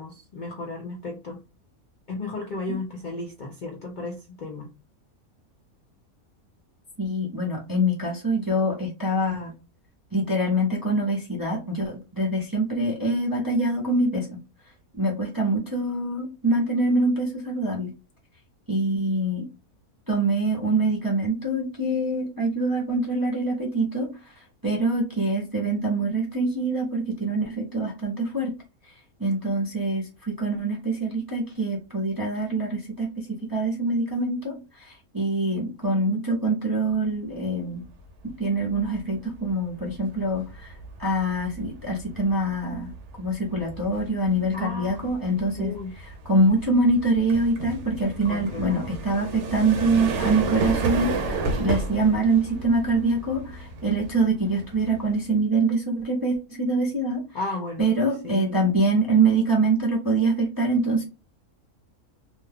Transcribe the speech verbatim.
mejorar mi aspecto, es mejor que vaya a un especialista, ¿cierto? Para ese tema. Sí, bueno, en mi caso yo estaba literalmente con obesidad. Yo desde siempre he batallado con mi peso. Me cuesta mucho mantenerme en un peso saludable. Y tomé un medicamento que ayuda a controlar el apetito, pero que es de venta muy restringida porque tiene un efecto bastante fuerte. Entonces fui con un especialista que pudiera dar la receta específica de ese medicamento y con mucho control. Eh, tiene algunos efectos como por ejemplo a- al sistema como circulatorio, a nivel Ah, cardíaco, entonces uy, con mucho monitoreo y tal, porque al final, bueno, estaba afectando a mi corazón, le hacía mal a mi sistema cardíaco el hecho de que yo estuviera con ese nivel de sobrepeso y de obesidad, ah, bueno, pero eh, sí. también el medicamento lo podía afectar, entonces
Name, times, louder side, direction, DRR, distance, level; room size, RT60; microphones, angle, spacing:
voice 1, 0.0-1.4 2.1-4.7 44.5-45.1 45.6-45.9 48.2-49.0 51.6-51.8 57.3-57.9 58.2-58.6, left 2 dB, 65° left, 1 dB, 0.4 m, -34 dB
voice 2, 7.0-9.5 10.1-14.4 15.0-17.9 18.7-19.5 20.1-24.2 24.6-28.5 29.2-33.1 33.5-37.8 38.4-40.7 41.0-42.9 43.2-45.7 46.2-57.2 57.8-61.0, right 2 dB, 25° right, -3 dB, 0.5 m, -24 dB
sound 1, 38.0-38.3 38.7-55.4, right 3 dB, 60° right, 0.9 m, -33 dB
2.6 x 2.2 x 3.4 m, 0.29 s
omnidirectional pair, 1.5 m